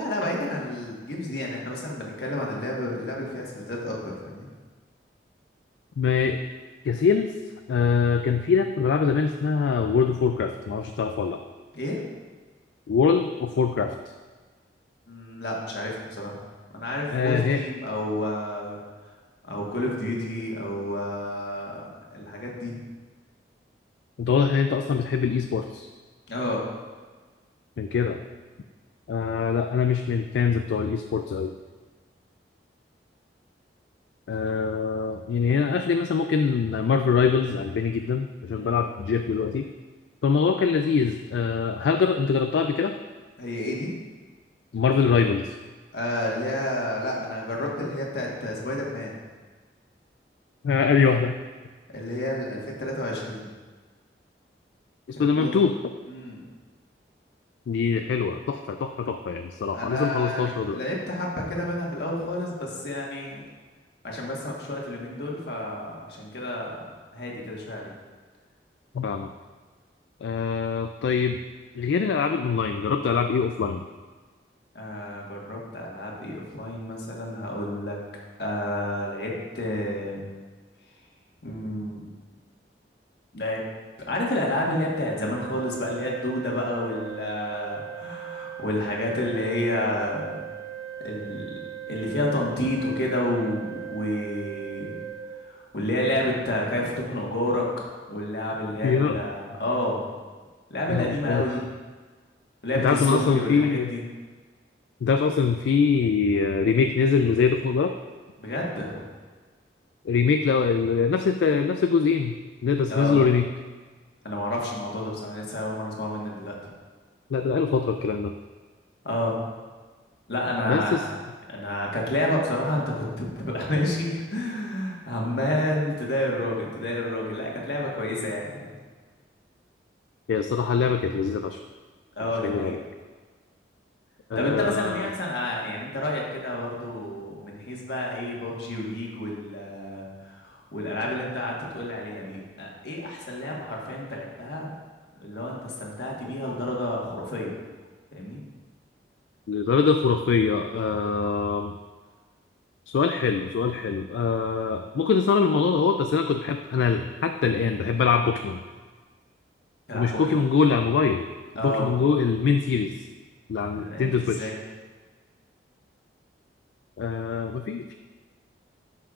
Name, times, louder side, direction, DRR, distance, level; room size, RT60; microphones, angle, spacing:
voice 1, 0.0-4.5 11.7-12.0 15.1-16.4 16.7-18.8 19.4-21.8 22.1-22.8 26.3-26.7 38.6-38.8 43.4-43.9 45.9-49.2 51.9-53.5 55.1-55.5 56.1-56.4 59.7-63.4 64.0-66.8 67.1-67.9 74.7-78.0 78.4-80.2 81.4-82.0 83.3-83.6 84.1-90.5 91.0-91.5 91.9-94.9 95.4-100.1 100.7-101.6 102.6-104.0 108.4-109.0 112.9-113.2 114.2-116.6 119.0-119.4 120.3-121.2 121.5-128.7 132.2-132.8 134.3-144.8 145.2-147.5 148.1-148.4 159.9-160.0 160.3-160.5 161.6-161.9 163.7-164.5, left 1 dB, 70° left, -2 dB, 1.4 m, -30 dB
voice 2, 6.0-6.4 6.8-7.4 7.7-11.4 12.9-14.0 17.1-17.6 24.2-25.9 27.8-28.2 29.1-31.6 34.3-39.7 40.2-43.0 44.7-45.6 50.6-51.3 55.1-55.7 57.7-60.8 68.9-69.3 70.2-71.4 71.7-73.8 98.8-99.2 100.9-101.6 102.7-103.9 105.0-107.9 110.1-112.3 112.6-113.5 117.3-118.3 120.7-121.0 130.3-131.6 132.2-132.8 134.3-135.1 146.5-146.6 149.5-151.8 152.9-158.6 159.9-161.3 161.6-163.1 163.5-164.5 167.0-167.9, left 5 dB, 85° left, 7 dB, 0.3 m, -23 dB
Organ, 84.9-95.9, right 10 dB, 30° left, 2.2 m, -39 dB
11.5 x 5.6 x 2.4 m, 1.4 s
head